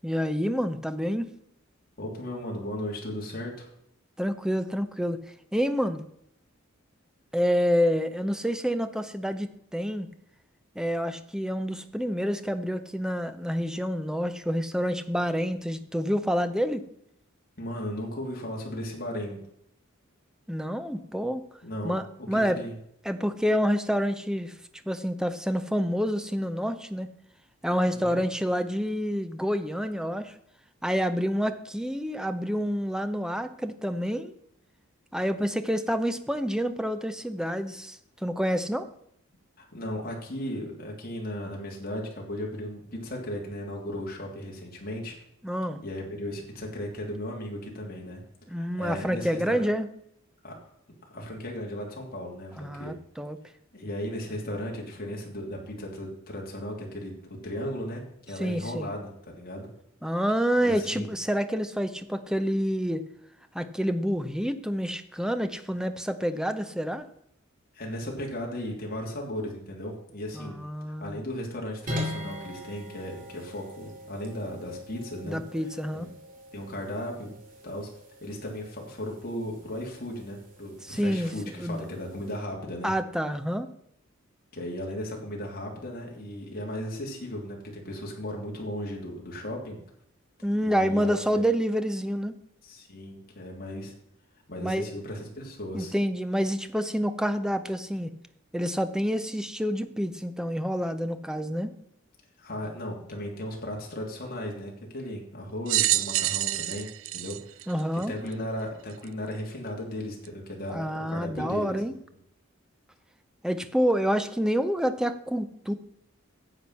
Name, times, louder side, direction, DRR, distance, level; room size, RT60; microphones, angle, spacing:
voice 1, 0.0-1.3 4.2-5.2 5.5-6.0 7.3-10.1 10.8-16.8 20.5-21.4 21.8-22.6 23.0-24.5 24.9-27.1 27.6-30.3 30.8-34.3 35.1-38.9 45.4-45.8 48.5-49.9 52.6-53.4 58.4-58.9 60.0-63.1 63.5-67.1 70.3-71.2 75.2-76.1 80.9-81.3 81.6-81.8 82.8-83.7 90.4-92.3 94.6-94.8 95.7-98.1 98.5-101.7 107.7-108.1 110.7-111.9 113.4-115.7, equal, 5° right, 10 dB, 0.7 m, -28 dB
voice 2, 2.0-3.7 17.6-19.4 21.6-22.7 27.8-28.2 39.6-45.1 45.8-48.2 48.5-49.6 50.4-50.5 51.1-52.9 53.7-58.0 58.3-59.7 60.6-61.1 67.7-70.6 71.0-75.4 75.9-76.1 76.5-77.4 77.6-77.9 78.2-82.9 84.5-89.8 90.6-91.4 92.6-93.9 94.5-95.9 102.4-106.9 107.1-107.7 108.1-111.8, equal, 45° left, -1 dB, 3.1 m, -36 dB
sound 1, 71.9-82.4, left 1 dB, 40° right, 2.5 m, -42 dB
sound 2, 105.7-108.3 109.0-109.1 110.3-110.4, right 15 dB, 70° right, 0.4 m, -27 dB
9.7 x 7.9 x 5.7 m, 0.74 s
head